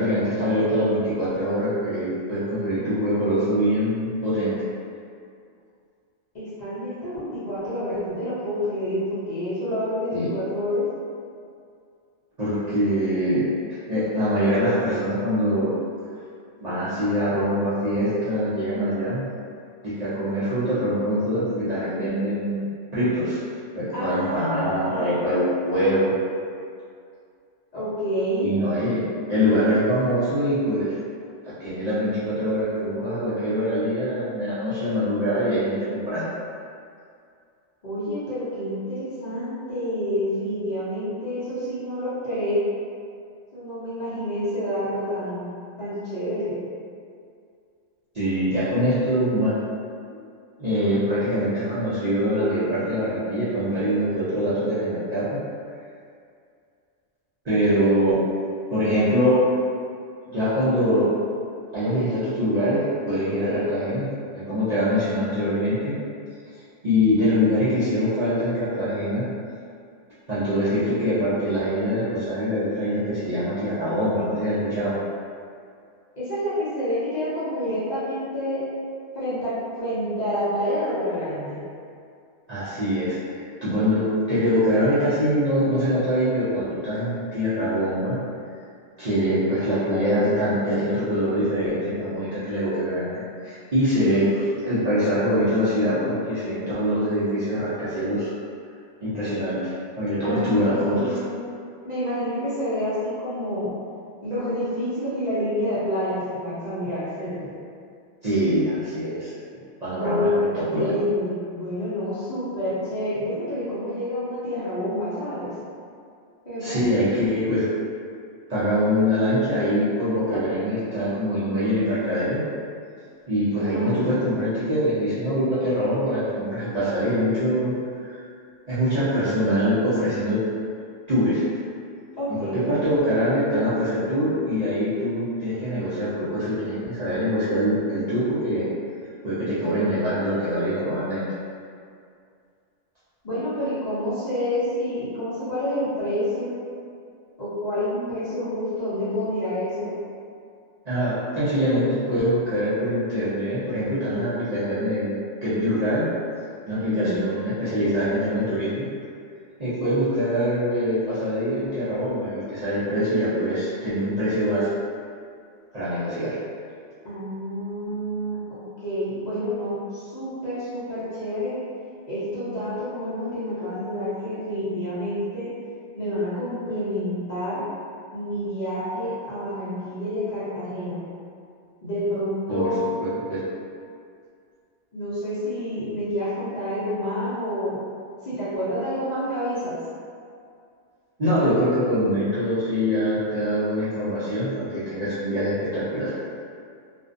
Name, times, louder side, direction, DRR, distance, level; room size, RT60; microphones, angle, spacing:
voice 1, 0.0-4.6 10.1-10.3 12.4-13.5 13.9-15.7 16.6-19.3 19.8-23.4 23.7-26.1 28.4-29.0 29.3-31.0 31.4-36.3 48.1-49.5 50.1-50.2 50.6-55.4 57.4-58.2 58.7-59.5 60.3-61.1 61.7-65.9 66.8-69.3 70.3-75.0 82.5-88.2 89.0-98.3 99.0-101.2 108.2-109.3 109.8-111.0 116.6-117.7 118.5-122.5 123.3-127.8 128.1-128.2 128.7-130.4 131.1-131.4 132.3-138.7 139.2-141.3 150.9-155.1 155.4-156.1 156.7-158.8 159.6-164.7 165.7-166.4 182.5-183.4 191.2-196.2, equal, 45° right, -14 dB, 0.6 m, -24 dB
voice 2, 6.3-10.8 23.9-25.1 27.7-28.5 37.8-42.6 43.5-45.5 45.8-46.6 63.4-63.7 76.2-78.6 79.1-81.6 100.2-101.4 101.8-103.7 104.2-107.5 110.0-110.4 110.7-115.5 116.4-117.0 123.7-124.1 132.2-132.7 143.2-146.5 147.4-150.0 156.7-157.3 167.0-171.6 172.1-175.5 175.9-177.6 178.1-181.0 181.8-183.0 184.9-187.8 188.2-189.8, equal, 45° left, -13 dB, 0.7 m, -28 dB
2.5 x 2.1 x 2.5 m, 2.3 s
omnidirectional pair, 1.2 m